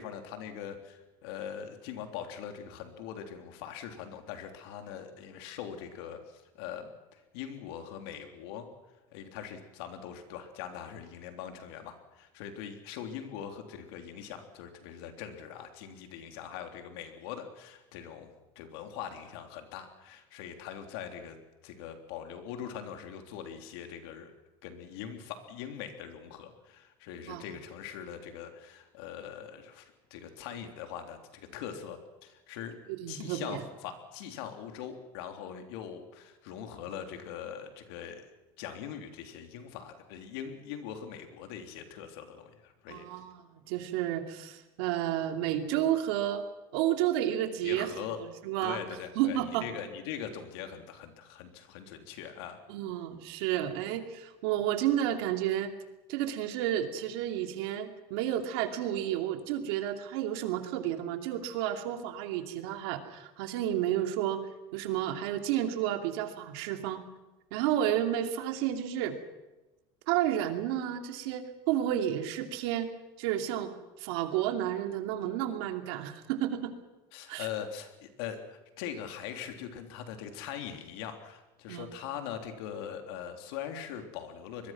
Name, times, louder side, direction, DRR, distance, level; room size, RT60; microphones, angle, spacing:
voice 1, 0.0-8.7 9.1-21.4 21.6-24.3 24.6-32.7 33.1-38.2 38.6-43.1 47.6-48.2 48.6-52.6 77.1-84.7, left 8 dB, 85° left, 5 dB, 3.5 m, -42 dB
voice 2, 32.9-33.6 42.9-46.5 46.7-47.9 48.2-48.8 49.1-49.7 52.7-55.7 56.1-64.4 64.7-67.0 67.5-69.2 70.1-72.9 73.2-73.7 74.0-76.7 77.3-77.5 81.7-81.9, right 11 dB, 85° right, 6 dB, 2.6 m, -31 dB
25.0 x 21.5 x 6.1 m, 1.1 s
cardioid pair, 160°, 13 cm